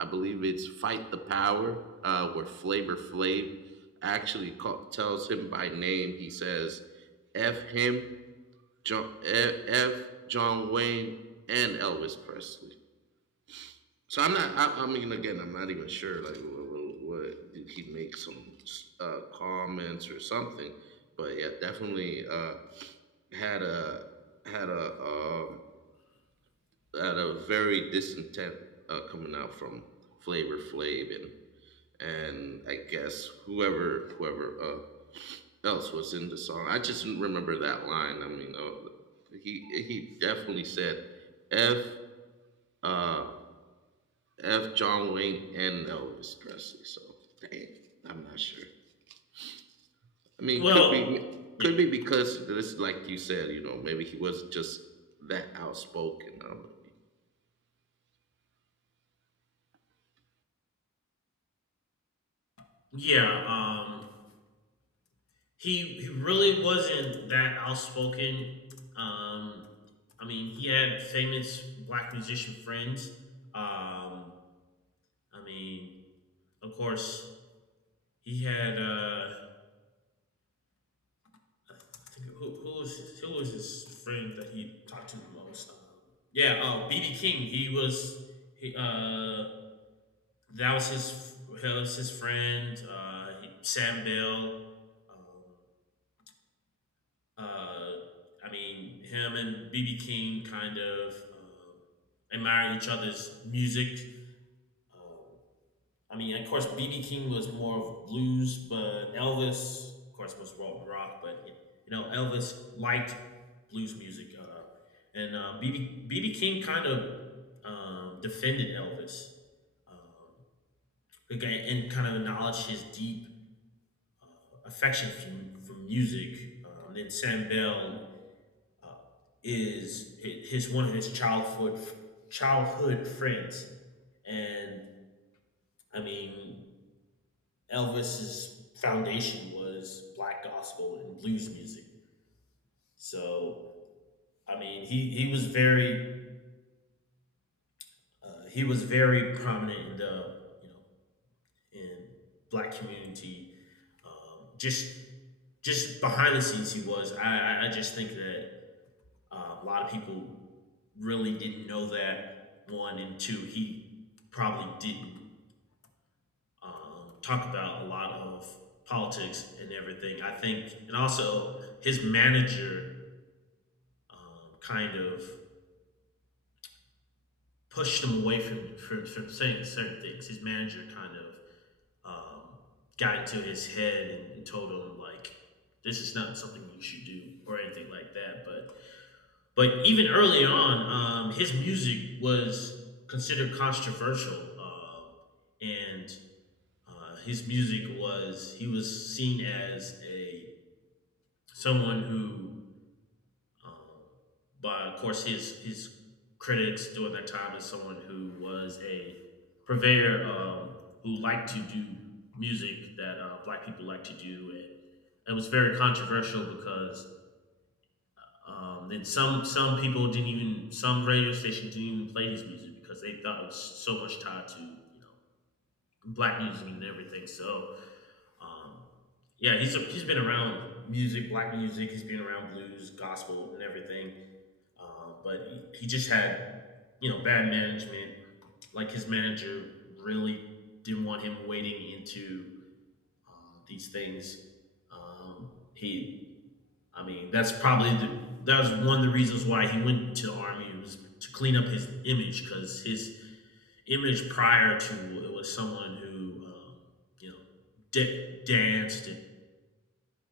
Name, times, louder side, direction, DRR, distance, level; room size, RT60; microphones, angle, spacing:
voice 1, 0.0-3.6 4.0-6.8 7.3-8.2 8.8-11.1 11.5-12.7 13.5-13.7 14.1-20.7 21.2-22.9 23.3-24.0 24.4-25.6 26.9-28.6 28.9-29.8 30.2-31.3 32.0-34.9 35.1-38.9 39.3-41.0 41.5-42.0 42.8-43.4 44.4-47.1 47.4-47.7 48.0-48.7 49.3-49.6 50.4-51.2 51.6-54.8 55.2-56.6, right 5 dB, 55° right, 11 dB, 0.5 m, -32 dB
voice 2, 50.6-50.9 51.6-51.7 62.9-64.1 65.6-68.5 68.9-69.7 70.2-73.1 73.5-74.3 75.3-75.9 76.6-77.3 78.3-79.4 81.7-81.8 82.2-85.9 86.3-88.1 88.6-89.5 90.5-94.6 95.1-95.4 97.4-98.0 98.4-101.7 102.3-104.0 104.9-105.2 106.1-109.9 110.2-111.5 111.9-113.1 113.7-114.6 115.1-117.1 117.6-119.3 119.9-120.3 121.3-123.2 124.2-124.4 124.6-128.0 128.8-129.0 129.4-131.9 132.3-133.6 134.2-134.8 135.9-136.6 137.7-138.5 138.8-141.8 143.0-143.6 144.5-146.0 148.2-150.3 150.6-150.7 151.7-152.1 152.5-153.4 154.0-154.9 155.6-158.5 159.3-160.3 161.0-162.2 162.7-163.7 164.3-165.2 166.6-168.5 168.9-170.6 170.9-171.5 171.8-172.9 174.1-175.3 177.7-181.3 182.0-182.5 183.0-185.2 185.8-189.1 189.6-192.7 193.1-195.1 195.6-196.2 196.9-200.4 201.5-202.5 203.6-204.0 204.6-205.9 206.4-209.1 209.7-210.7 211.0-212.0 212.3-214.7 215.3-217.0 218.2-224.8 226.0-227.9 228.4-228.8 229.4-234.1 234.8-236.4 237.0-238.1 238.7-239.7 239.9-240.4 240.8-242.5 243.3-244.4 244.9-245.5 245.8-246.1 246.9-253.3 253.9-256.7 257.2-257.4 257.9-258.2 258.5-259.1, left 3 dB, 90° left, 5 dB, 1.0 m, -31 dB
13.5 x 4.6 x 4.3 m, 1.3 s
head